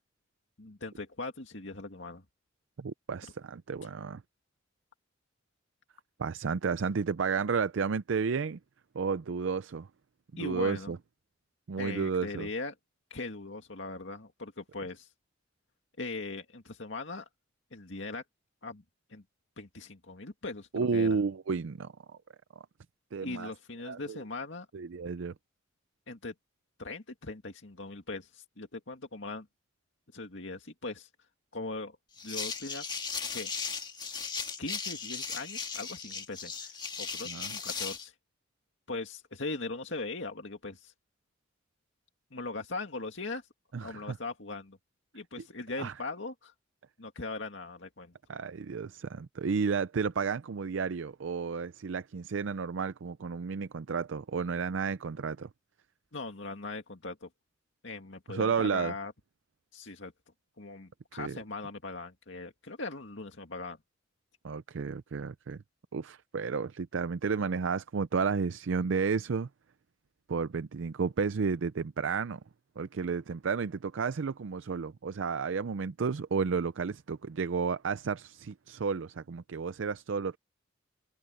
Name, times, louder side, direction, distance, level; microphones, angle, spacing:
voice 1, 0.6-2.2 10.4-10.9 11.8-12.7 13.1-15.1 16.0-17.3 17.7-18.2 18.6-18.8 19.1-19.2 19.6-21.2 23.2-24.7 26.1-26.3 26.8-29.5 30.1-31.1 31.5-32.0 32.2-32.8 33.3-33.5 34.6-36.7 37.0-38.1 38.9-40.9 42.3-43.5 43.8-44.8 45.1-46.5 47.0-48.1 56.1-57.3 57.8-59.1 59.7-60.1 60.6-63.8, left 3 dB, 70° left, 2.2 m, -40 dB
voice 2, 2.8-4.2 6.2-8.6 8.9-9.9 10.4-11.0 11.7-12.5 20.7-21.9 23.1-23.5 23.8-24.2 24.7-25.3 37.2-37.5 43.7-44.2 45.8-45.9 48.3-55.5 58.3-58.9 61.2-61.4 64.4-65.6 65.9-69.5 70.3-72.4 72.8-80.4, right 5 dB, 75° right, 0.5 m, -32 dB
sound 1, 32.2-38.1, left 5 dB, 20° left, 1.7 m, -37 dB
head